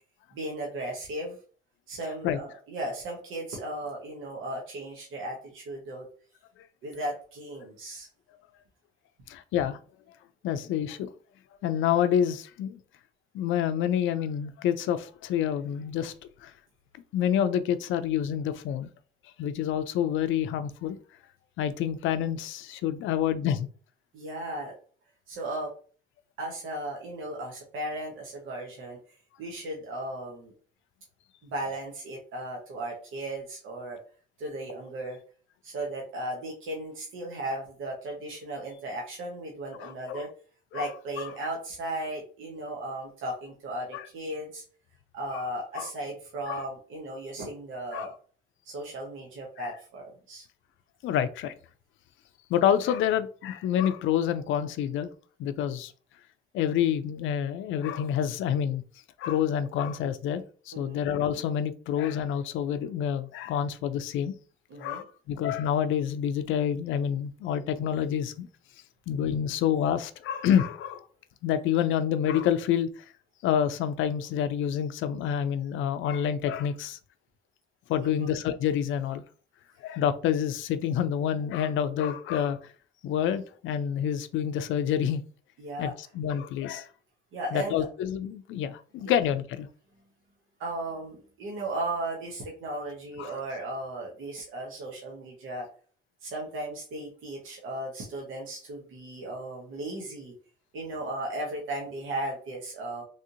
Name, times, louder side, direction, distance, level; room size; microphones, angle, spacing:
voice 1, 0.3-1.4 1.9-6.1 6.8-8.1 24.1-24.7 25.3-25.7 26.4-29.0 29.4-30.5 31.4-34.0 34.4-35.2 35.6-40.3 40.7-44.6 45.1-48.1 48.6-50.4 60.7-61.0 64.7-65.0 78.0-78.3 85.6-85.9 87.3-87.8 89.0-89.1 90.6-95.7 96.2-100.3 100.7-103.0, right 1 dB, 90° right, 0.9 m, -36 dB
voice 2, 9.3-9.8 10.4-11.1 11.6-12.8 13.3-16.1 16.4-16.5 17.1-18.9 19.4-21.0 21.6-23.7 39.7-40.3 40.7-40.9 41.2-41.3 43.9-44.1 45.3-45.4 45.7-45.9 46.5-46.6 47.9-48.1 49.6-49.7 51.0-51.5 52.5-55.1 55.4-55.9 56.5-58.8 59.2-64.3 64.8-68.5 69.1-71.1 71.4-73.0 73.4-77.0 77.9-79.2 79.8-82.7 83.0-85.2 85.8-86.9 87.5-89.7 93.2-93.4, left 9 dB, 80° left, 0.4 m, -28 dB
3.4 x 2.7 x 2.5 m
cardioid pair, 90°, 20 cm